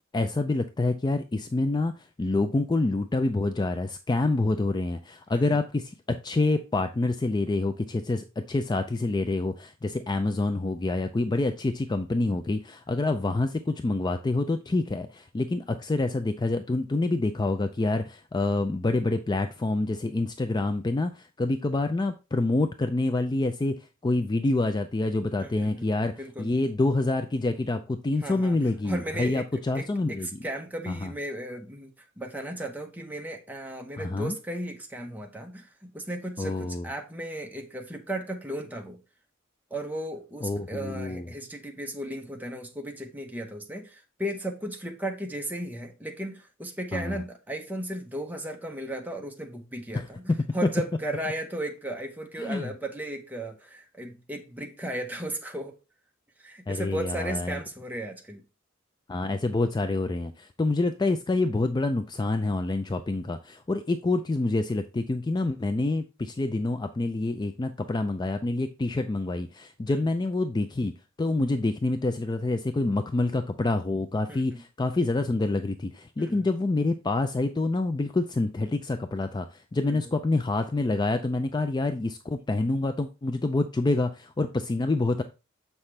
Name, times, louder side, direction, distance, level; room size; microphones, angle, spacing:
voice 1, 0.1-23.7 24.0-26.1 26.4-30.3 31.0-31.1 34.0-34.3 36.4-36.9 40.4-41.3 46.9-47.2 49.9-50.0 52.4-52.7 56.7-57.6 59.1-70.9 71.2-85.2, left 2 dB, 20° left, 0.4 m, -27 dB
voice 2, 5.3-5.6 25.4-25.9 26.2-26.5 28.2-29.5 29.7-39.0 39.7-50.2 50.5-55.8 56.4-58.4 69.9-70.0 74.3-74.6 76.2-76.4 79.8-80.0, right 1 dB, 10° right, 1.0 m, -35 dB
7.1 x 5.7 x 3.3 m
head